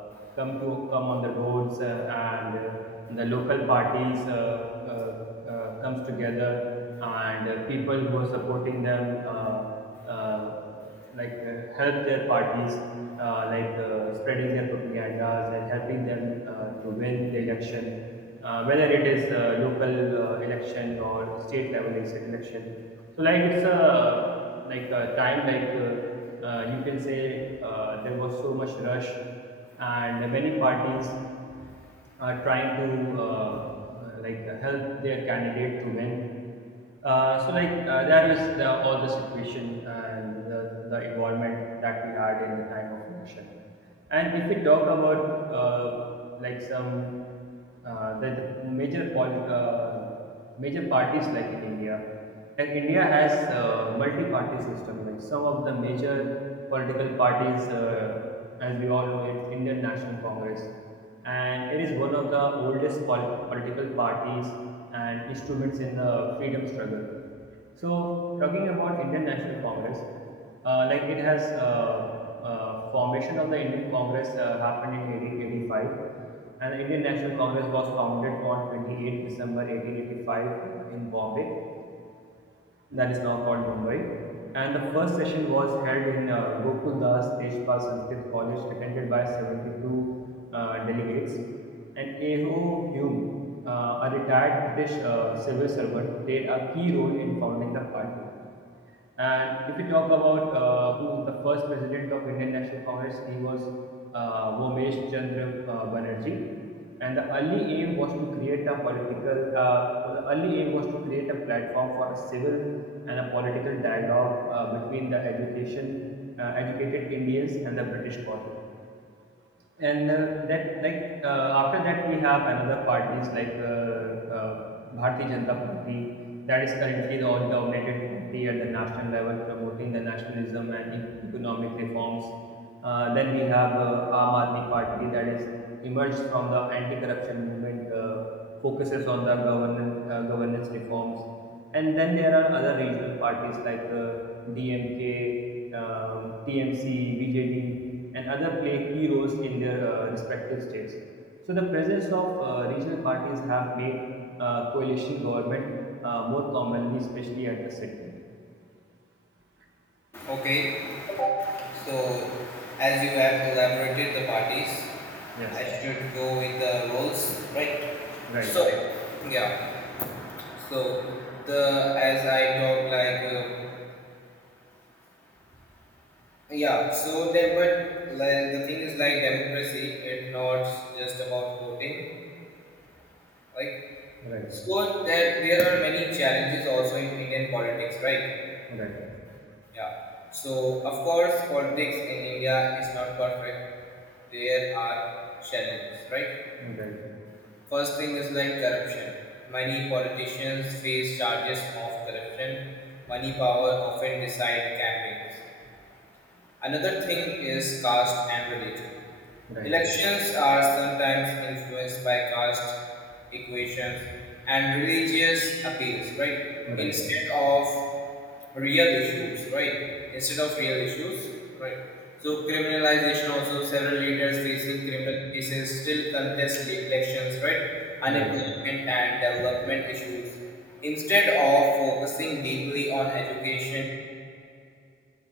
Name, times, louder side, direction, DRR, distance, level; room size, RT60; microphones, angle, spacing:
voice 1, 0.4-2.7 3.1-5.1 5.4-6.6 7.0-9.6 10.1-10.5 10.8-12.8 13.2-17.9 18.4-22.7 23.2-24.2 24.6-26.0 26.4-29.1 29.8-31.1 32.2-36.2 37.0-43.5 44.1-45.9 46.4-47.1 47.8-48.4 48.6-50.1 50.6-52.0 52.6-56.3 56.7-58.2 58.6-60.6 61.2-64.5 64.9-67.0 67.8-68.1 68.4-70.0 70.6-72.0 72.4-75.9 76.6-81.5 82.9-84.1 84.5-90.1 90.5-91.2 92.0-93.2 93.6-98.2 99.2-103.6 104.1-106.4 107.0-112.7 113.1-116.0 116.4-118.6 119.8-126.0 126.5-132.2 132.8-135.4 135.8-138.2 138.6-141.1 141.7-144.2 144.5-145.3 145.7-147.7 148.1-150.8 151.5-154.0 154.4-155.6 156.0-158.1 165.4-165.6 168.3-168.5 184.2-184.5 188.7-188.9 196.6-197.0 209.5-209.7 216.7-216.9 228.1-228.3, right 1 dB, 80° right, 1 dB, 1.7 m, -27 dB
voice 2, 160.1-173.8 176.5-177.8 178.1-182.1 183.5-183.7 184.5-188.2 189.7-189.9 190.3-193.5 194.3-195.0 195.4-196.3 197.7-199.1 199.5-202.6 203.1-205.2 206.6-208.7 209.6-212.6 213.3-214.0 214.4-216.4 216.8-217.7 218.5-219.7 220.1-221.3 221.6-221.8 222.2-227.6 228.0-230.3 230.8-233.8, equal, 15° left, -4 dB, 2.1 m, -27 dB
20.5 x 7.7 x 4.4 m, 2.5 s
head